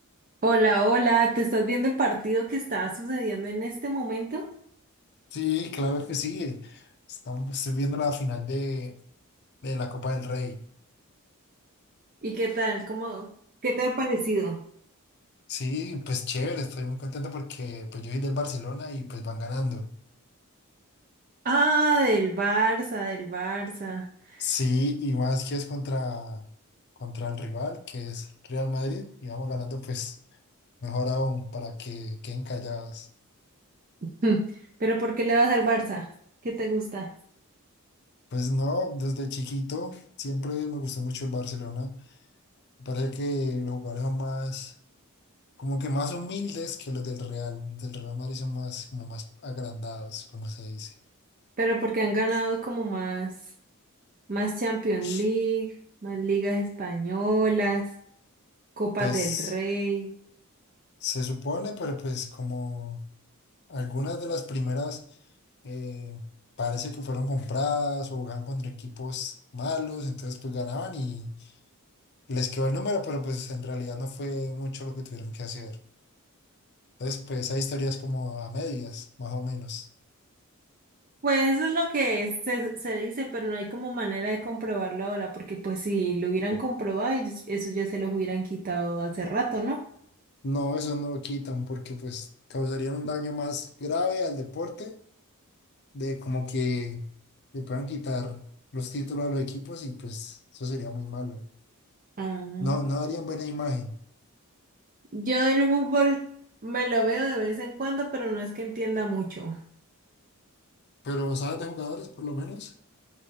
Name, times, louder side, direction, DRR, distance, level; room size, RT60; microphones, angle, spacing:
voice 1, 0.4-4.5 12.2-13.3 13.6-14.6 21.4-24.1 24.4-24.5 34.2-34.5 34.8-36.1 36.4-37.1 51.6-53.3 54.3-55.7 56.0-57.9 58.8-60.1 81.2-89.8 102.2-102.8 105.1-106.2 106.6-109.6, right 2 dB, 40° right, 0 dB, 0.5 m, -27 dB
voice 2, 5.3-9.0 9.6-10.6 15.5-19.9 24.4-26.5 27.0-30.2 30.8-33.1 38.3-41.9 42.8-44.7 45.6-50.9 55.0-55.2 59.0-59.6 61.0-63.0 63.7-65.0 65.6-66.2 66.6-71.5 72.3-75.8 77.0-79.9 86.5-86.6 90.4-95.0 95.9-97.0 97.5-98.4 98.7-101.4 102.6-103.9 111.0-112.7, left 2 dB, 50° left, 7 dB, 0.5 m, -31 dB
5.1 x 2.5 x 3.9 m, 0.64 s
head